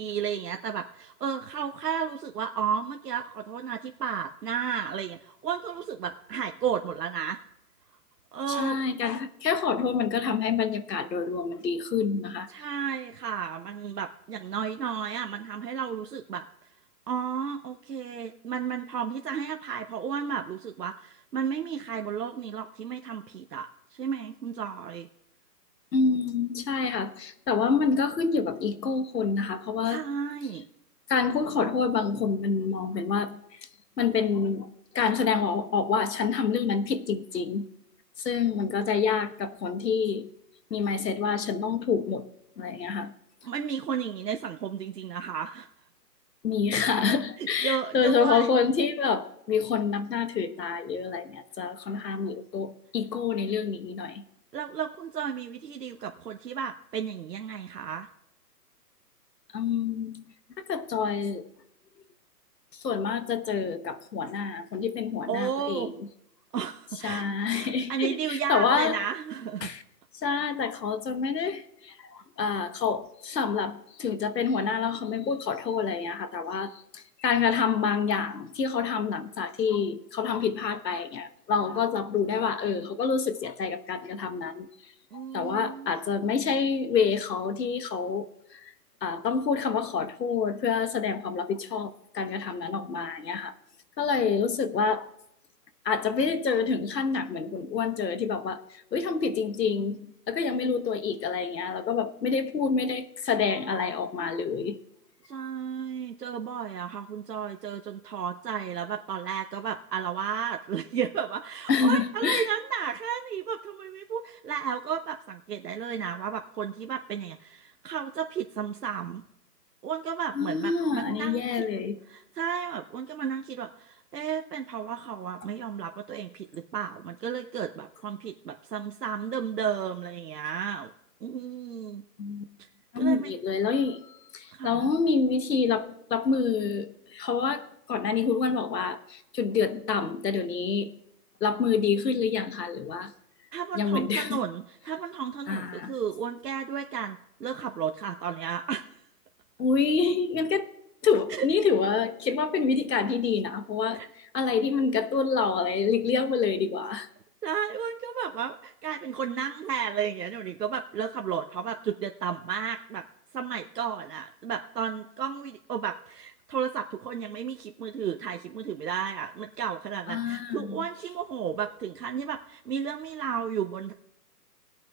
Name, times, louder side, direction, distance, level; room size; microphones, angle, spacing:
voice 1, 0.0-7.4 8.3-8.8 12.5-16.5 17.1-25.1 29.9-30.6 43.4-45.7 47.4-48.5 54.5-58.1 65.3-65.9 66.5-69.7 81.7-81.8 85.1-85.9 100.5-100.8 105.2-119.2 119.8-121.7 122.1-130.9 131.2-132.0 133.0-133.3 134.5-134.9 143.5-149.0 151.4-151.5 153.9-154.1 157.4-163.0 163.3-173.9, right 7 dB, 70° right, 0.8 m, -33 dB
voice 2, 8.5-12.5 25.9-30.0 31.1-33.4 34.0-37.7 38.2-40.3 40.7-42.3 42.6-43.1 46.4-54.2 59.5-60.2 60.6-61.5 62.7-66.1 67.0-69.0 69.6-69.8 70.2-84.7 85.1-88.7 89.0-93.5 94.0-95.1 95.8-104.8 111.7-112.5 120.3-122.0 132.2-132.4 132.9-141.0 141.4-143.1 143.7-144.4 145.5-145.9 149.6-150.7 151.0-154.0 154.3-157.1 170.1-170.8, left 5 dB, 75° left, 1.2 m, -27 dB
23.0 x 8.8 x 2.3 m
hypercardioid pair, 175°, 50 cm